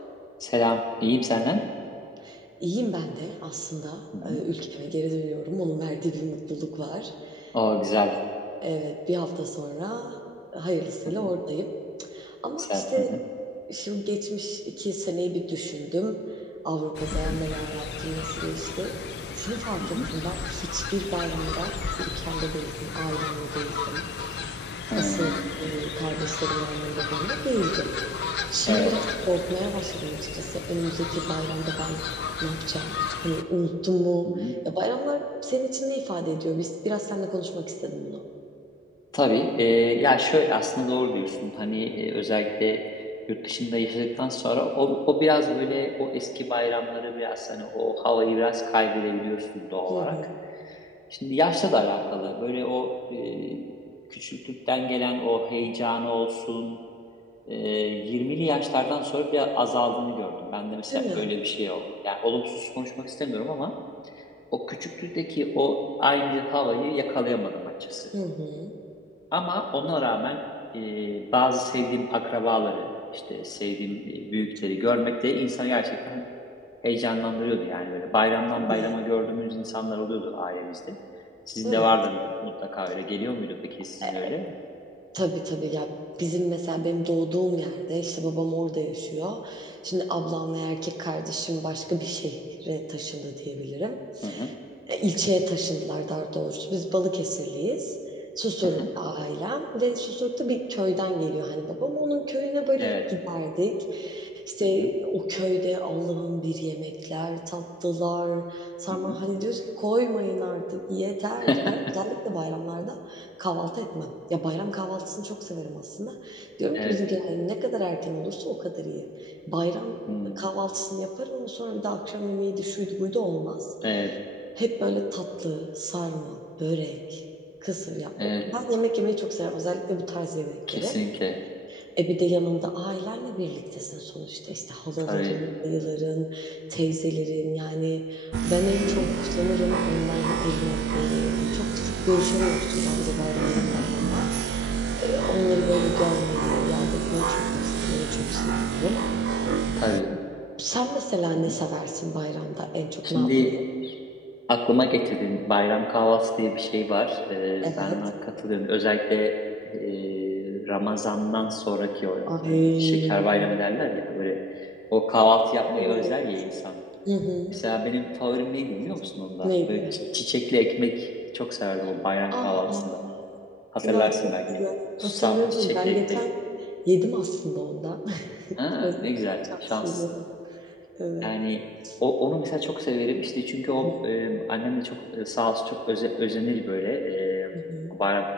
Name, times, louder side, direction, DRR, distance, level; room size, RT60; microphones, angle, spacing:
voice 1, 0.4-1.7 4.1-4.4 7.5-8.2 11.2-11.3 12.6-13.2 17.1-17.4 19.8-20.1 24.9-25.5 28.7-28.9 34.3-34.5 39.1-50.2 50.5-50.8 51.1-53.6 54.1-56.8 57.5-63.7 64.2-64.3 64.5-68.1 69.3-70.4 70.7-76.2 76.8-81.0 81.5-84.5 94.2-94.5 98.8-98.9 102.8-103.0 104.8-104.9 108.9-109.2 111.4-111.8 116.8-116.9 120.1-120.4 123.8-124.2 128.2-128.4 130.7-131.3 135.1-135.4 138.8-139.1 143.5-143.9 149.8-150.1 151.4-151.5 153.0-153.5 153.8-153.9 154.5-159.3 159.6-166.8 167.6-169.8 170.1-173.0 173.7-174.4 175.0-176.2 178.6-180.0 181.2-181.6 182.0-187.6 187.9-188.2, left 1 dB, 25° left, 6 dB, 0.6 m, -26 dB
voice 2, 2.2-7.6 8.6-10.2 10.5-11.7 12.1-13.1 13.7-18.9 19.3-24.7 25.0-25.3 25.6-32.0 32.4-38.2 49.9-50.3 60.9-61.3 68.1-68.7 78.5-78.9 81.6-81.9 84.0-84.3 85.1-94.5 94.9-123.7 124.1-124.2 124.6-127.2 127.6-131.0 131.7-149.0 149.3-149.8 150.6-153.6 157.6-158.0 162.3-163.4 165.8-166.1 167.0-167.6 169.4-170.0 172.3-173.2 173.8-174.1 174.5-174.7 175.0-176.3 176.6-179.1 179.5-180.2 180.5-181.3 181.8-181.9 183.8-184.0 187.5-188.0, right 1 dB, 25° right, 6 dB, 0.7 m, -29 dB
Fowl, 16.9-33.4, left 6 dB, 70° left, 0.4 m, -33 dB
sound 1, 138.3-150.0, right 7 dB, 75° right, 0.3 m, -27 dB
16.5 x 11.5 x 4.3 m, 2.9 s
head